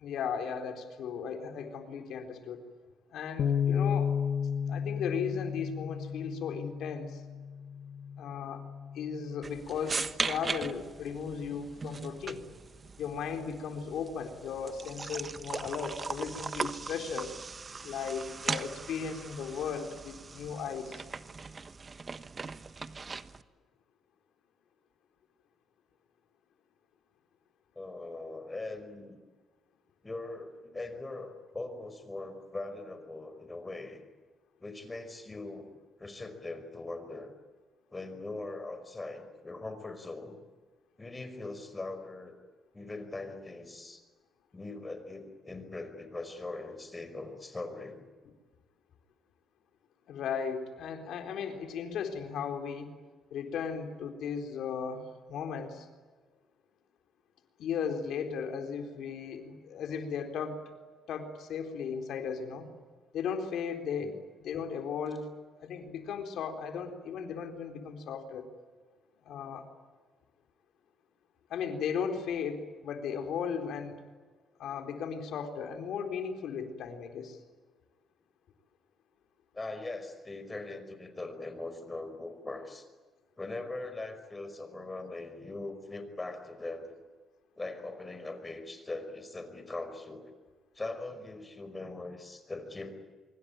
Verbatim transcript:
Yeah, yeah, that's true. I, I completely understood. And, you know, I think the reason these moments feel so intense uh, is because travel removes you from routine. Your mind becomes open, your senses more alert, everything feels fresher, like uh, experiencing the world with new eyes. Uh, and you're and you're almost more vulnerable in a way, which makes you receptive to wonder. When you're outside your comfort zone, beauty feels louder, even tiny things leave a deep imprint because you're in a state of discovery. Right, and I, I mean, it's interesting how we return to these uh, moments years later, as if we, as if they're tucked, tucked safely inside us. You know, they don't fade, they they don't evolve. I think become so. I don't even they don't even become softer. Uh, I mean, they don't fade, but they evolve and uh, becoming softer and more meaningful with time, I guess. Ah, yes, they turn into little emotional bookmarks. Whenever life feels overwhelming, you flip back to them like opening a page that instantly calms you. Travel gives you memories that keep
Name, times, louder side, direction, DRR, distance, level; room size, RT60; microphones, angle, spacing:
voice 1, 0.0-2.6 3.1-4.1 4.7-7.2 8.2-8.7 8.9-12.4 13.0-17.3 17.8-21.0 50.1-52.9 53.3-55.9 57.6-60.7 61.1-62.7 63.1-65.3 65.6-68.5 69.3-69.7 71.5-74.0 74.6-77.4, left 6 dB, 75° left, 6 dB, 4.2 m, -36 dB
Bass guitar, 3.4-9.6, left 7 dB, 60° left, 1.5 m, -33 dB
sound 1, 9.4-23.4, right 4 dB, 35° right, 1.3 m, -39 dB
voice 2, 27.8-29.2 30.0-34.0 34.6-35.7 36.0-37.3 37.9-40.4 41.0-42.4 42.7-44.0 44.5-48.1 64.0-64.2 79.5-82.9 83.4-87.0 87.6-90.3 90.8-93.0, left 2 dB, 20° left, 9 dB, 5.4 m, -41 dB
26.0 x 24.0 x 9.2 m, 1.4 s
cardioid pair, 90°, 0 cm